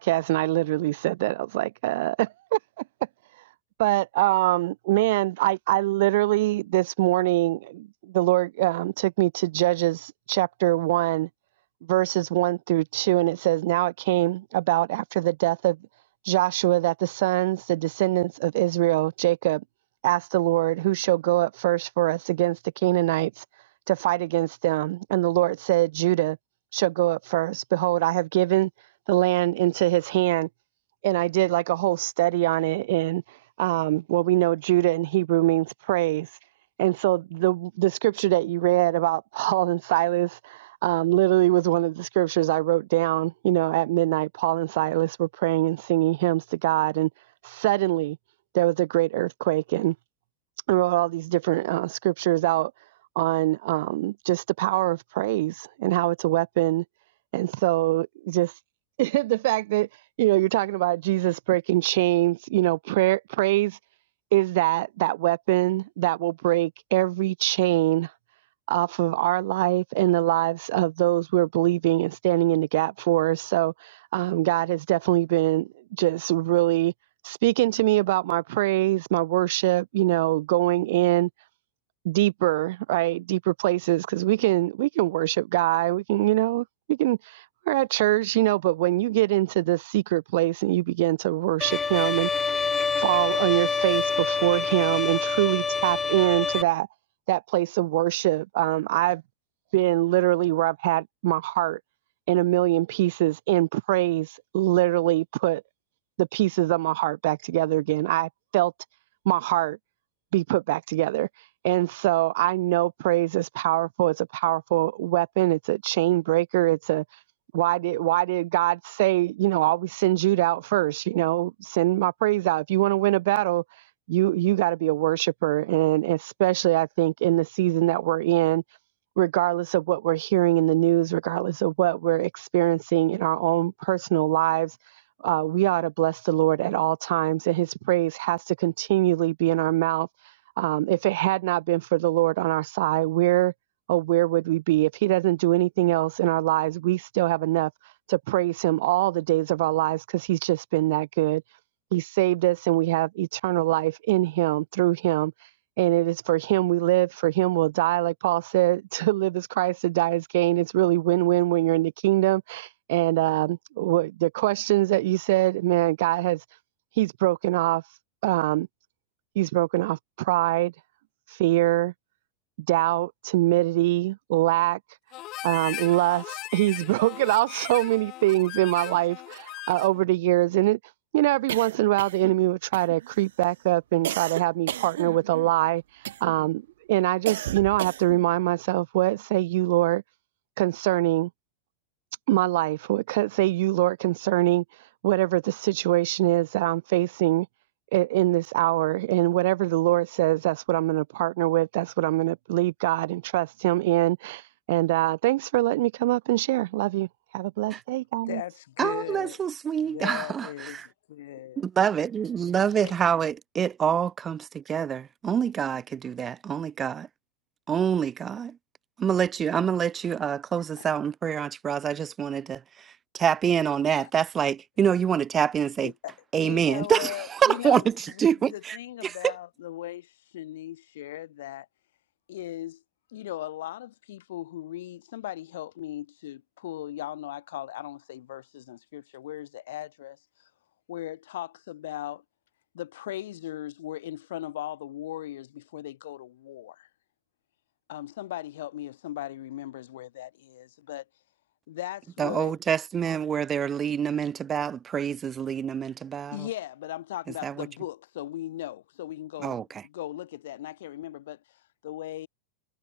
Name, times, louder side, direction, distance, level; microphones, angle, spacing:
voice 1, 0.0-2.6 3.8-11.3 11.9-15.8 16.2-19.6 20.0-23.4 23.9-26.4 26.7-28.7 29.1-30.5 31.0-33.2 33.6-36.3 36.8-47.1 47.4-48.2 48.5-49.9 50.7-52.7 53.1-56.8 57.3-58.5 59.0-59.9 60.2-63.8 64.3-68.1 68.7-75.7 76.0-76.9 77.2-81.3 82.0-92.3 93.0-96.9 97.3-99.2 99.7-101.8 102.3-104.3 104.5-105.6 106.2-108.7 109.2-109.8 110.3-111.3 111.6-117.0 117.5-123.6 124.1-128.6 129.2-134.7 135.2-140.1 140.6-143.5 143.9-147.7 148.1-151.4 151.9-155.3 155.8-166.4 167.0-167.8 168.2-168.7 169.3-170.7 171.4-171.9 172.7-174.8 175.4-180.8 181.1-185.8 186.2-186.6 186.9-190.0 190.6-191.3 192.3-194.6 195.0-197.5 197.9-204.4 204.7-207.1 207.3-208.4, right 17 dB, 55° right, 1.3 m, -23 dB
Bowed string instrument, 91.6-96.6, left 5 dB, 10° left, 1.6 m, -26 dB
Harmonica, 175.1-180.0, left 17 dB, 30° left, 5.2 m, -38 dB
sound 1, 181.5-182.4 182.7-183.2 184.0-185.5 186.0-186.5 187.3-188.3, right 12 dB, 90° right, 4.2 m, -33 dB
voice 2, 208.3-209.4 209.8-211.6 220.8-220.9 224.0-224.1 225.8-227.9 228.5-231.7 232.3-232.8 233.1-240.5 240.9-242.2 242.7-246.9 247.9-251.0 251.7-252.5 256.3-262.3, left 13 dB, 70° left, 3.3 m, -38 dB
voice 3, 208.8-210.9 211.6-217.1 217.7-218.6 219.0-225.9 226.3-228.8 229.0-229.3 252.2-256.5 257.4-257.7 259.4-259.8, right 8 dB, 15° right, 0.7 m, -26 dB
supercardioid pair, 175°, 0 cm